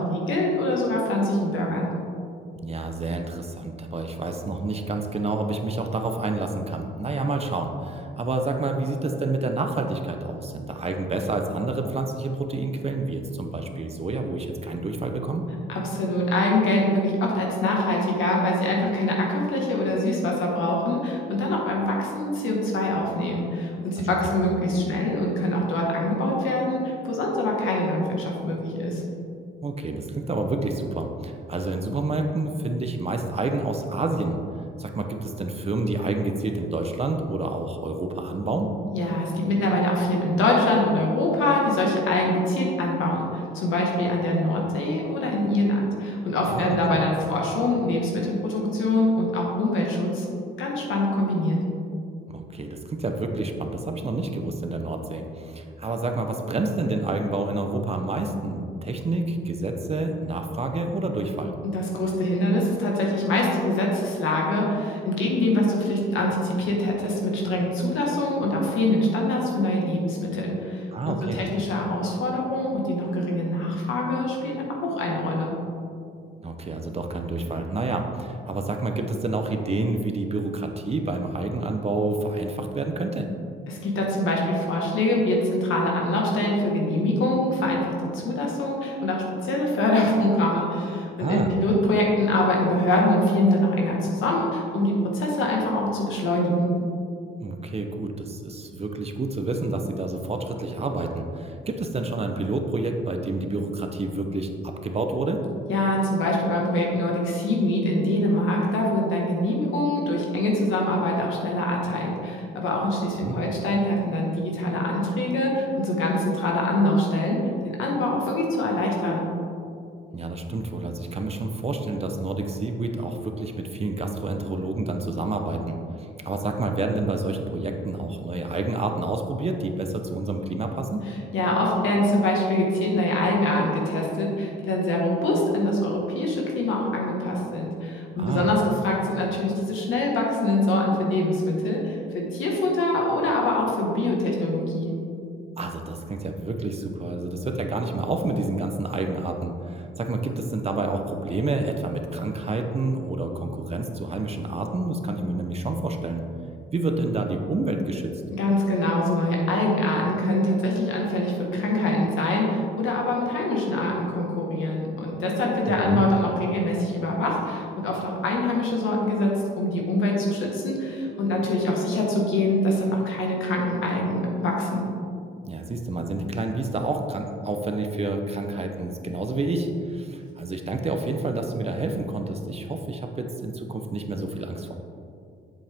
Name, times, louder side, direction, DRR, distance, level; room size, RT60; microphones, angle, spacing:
voice 1, 0.0-1.9 15.7-29.0 38.9-50.3 50.6-51.6 61.6-75.5 83.7-96.7 105.7-119.2 131.3-144.9 158.4-174.8, left 1 dB, 80° left, -1 dB, 1.7 m, -24 dB
voice 2, 2.6-15.5 24.1-24.3 29.6-34.4 34.8-38.7 46.5-47.0 52.3-61.5 70.9-71.4 76.4-83.3 91.2-91.5 97.4-105.4 113.2-113.3 120.1-131.0 138.2-138.5 145.6-156.2 156.7-158.1 165.7-166.1 175.4-184.7, right 2 dB, 30° right, 5 dB, 0.8 m, -28 dB
7.7 x 7.7 x 3.6 m, 2.4 s
cardioid pair, 90°, 20 cm